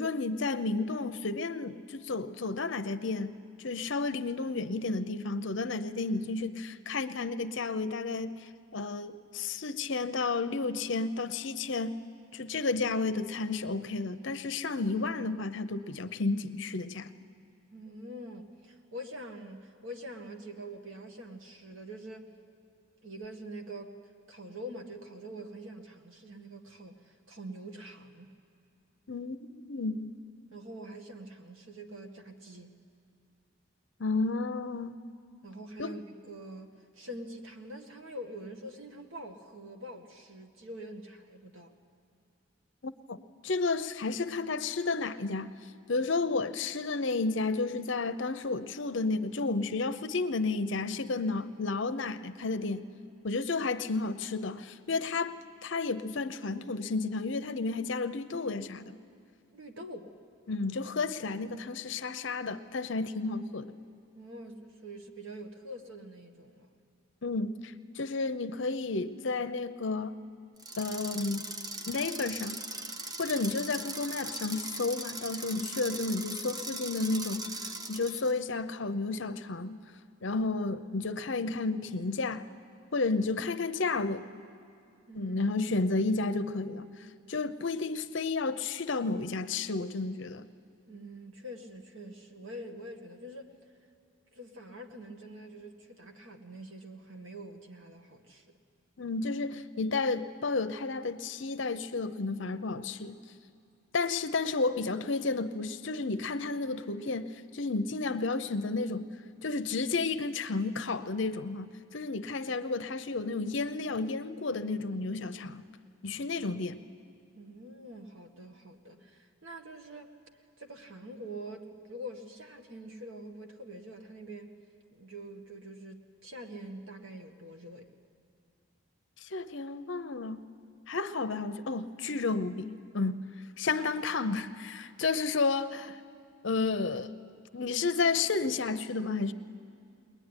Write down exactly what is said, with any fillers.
说你在明洞随便就走走到哪家店，就稍微离明洞远一点的地方，走到哪家店你进去看一看，那个价位大概呃四千到六千到七千，就这个价位的餐是 OK 的。但是上一万的话，它都比较偏景区的价格。嗯，我想我想了几个我比较想吃的，就是一个是那个烤肉嘛，就是烤肉我也很想尝试一下那个烤烤牛肠。嗯嗯然后我还想尝试这个炸鸡，啊，然后还有一个参鸡汤，但是他们有有人说参鸡汤不好喝，不好吃，鸡肉也很柴不到。这个是还是看他吃的哪一家。比如说我吃的那一家，就是在当时我住的那个，就我们学校附近的那一家，是一个老老奶奶开的店，我觉得就还挺好吃的，因为它它也不算传统的参鸡汤，因为它里面还加了绿豆呀啥的。绿豆，嗯，就喝起来那个汤是沙沙的，但是还挺好喝的。哦，属于是比较有特色的那一种了。嗯，就是你可以在那个呃 Naver 上，或者你就在 Google Map 上搜嘛，到时候你去了之后，你就搜附近的那种，你就搜一下烤牛小肠，然后你就看一看评价，或者你就看一看价位，嗯，然后选择一家就可以了，就不一定非要去到某一家吃，我真的觉得。嗯，确实确实，我也我也觉得，就是就反而可能真的就是去打卡的那些，就还没有其他的好吃。嗯，就是你带抱有太大的期待去了，可能反而不好吃。但是，但是我比较推荐的不是，就是你看它的那个图片，就是你尽量不要选择那种，就是直接一根肠烤的那种哈。就是你看一下，如果它是有那种腌料腌过的那种牛小肠，你去那种店。嗯，好的好的，那就是这个韩国，如果是夏天去的话，会不会特别热？它那边就就就是夏天大概有多热呀？夏天忘了，还好吧？我觉得哦，巨热无比，嗯，相当烫。就是说，呃，你是在盛夏去的吗？还是？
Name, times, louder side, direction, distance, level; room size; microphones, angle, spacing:
voice 1, 0.0-12.0 12.3-17.1 29.1-30.1 34.0-35.0 35.8-35.9 42.8-43.2 43.4-45.5 45.9-52.9 53.2-55.4 55.6-59.0 60.5-63.8 67.2-70.2 70.8-71.5 71.9-72.6 73.2-77.5 77.9-79.8 80.2-82.5 82.9-84.3 85.1-86.9 87.3-90.5 99.0-103.2 103.9-109.2 109.4-115.6 116.0-116.8 129.2-130.4 130.9-133.3 133.6-136.0 136.4-137.1 137.5-139.3, left 3 dB, 60° left, 0.7 m, -32 dB
voice 2, 17.7-22.3 23.0-24.0 24.3-28.3 30.5-32.7 35.4-36.7 36.9-41.7 59.5-60.1 64.1-66.7 85.1-85.3 90.9-93.5 94.3-98.4 117.4-120.1 120.6-124.5 124.9-127.9, right 1 dB, 70° right, 1.8 m, -45 dB
sound 1, 70.6-78.4, right 2 dB, 20° right, 0.6 m, -40 dB
21.5 x 21.0 x 9.8 m
head